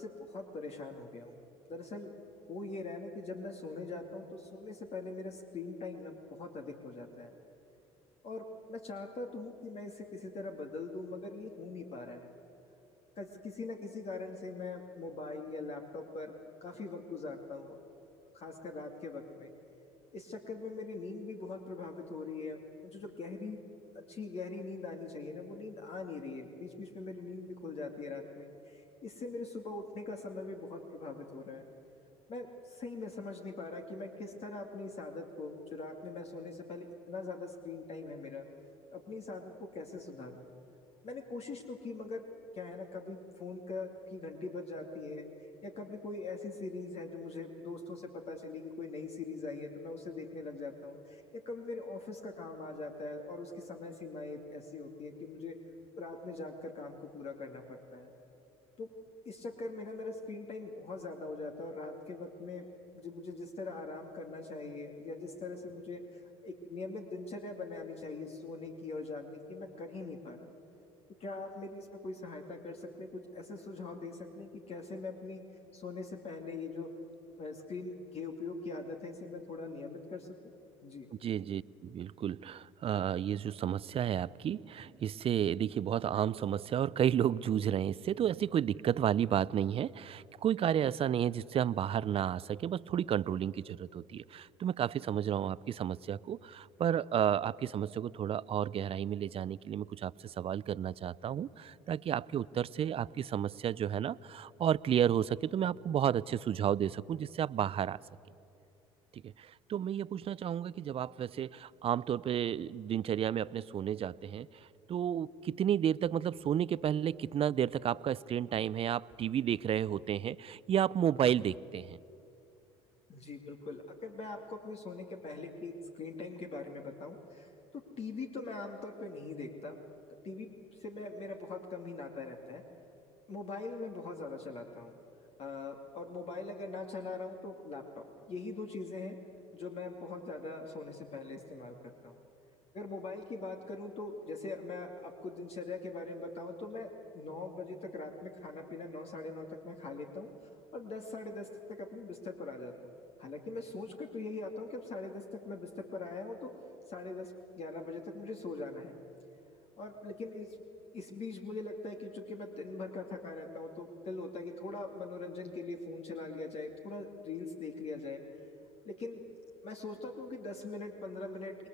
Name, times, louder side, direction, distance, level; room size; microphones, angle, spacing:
voice 1, 0.0-1.3 1.7-2.1 2.5-7.3 8.2-12.3 13.2-16.3 16.6-17.8 18.3-19.5 20.1-23.6 23.9-31.6 32.3-38.5 38.9-40.5 41.0-42.2 42.5-45.2 45.6-55.6 56.0-58.1 58.8-58.9 59.2-62.6 62.9-70.4 71.2-75.4 75.7-76.9 77.4-80.3 80.8-81.1 123.1-129.8 130.2-130.5 130.8-132.6 133.3-134.9 135.4-139.2 139.5-141.8 142.0-142.2 142.7-150.3 150.7-152.9 153.2-156.5 156.9-159.0 159.8-160.6 160.9-168.2 168.8-169.2 169.6-171.7, left 3 dB, 45° left, 2.6 m, -42 dB
voice 2, 81.1-108.0 109.1-122.0, right 9 dB, 45° right, 0.6 m, -32 dB
27.5 x 21.5 x 8.2 m
hypercardioid pair, 65°, 14 cm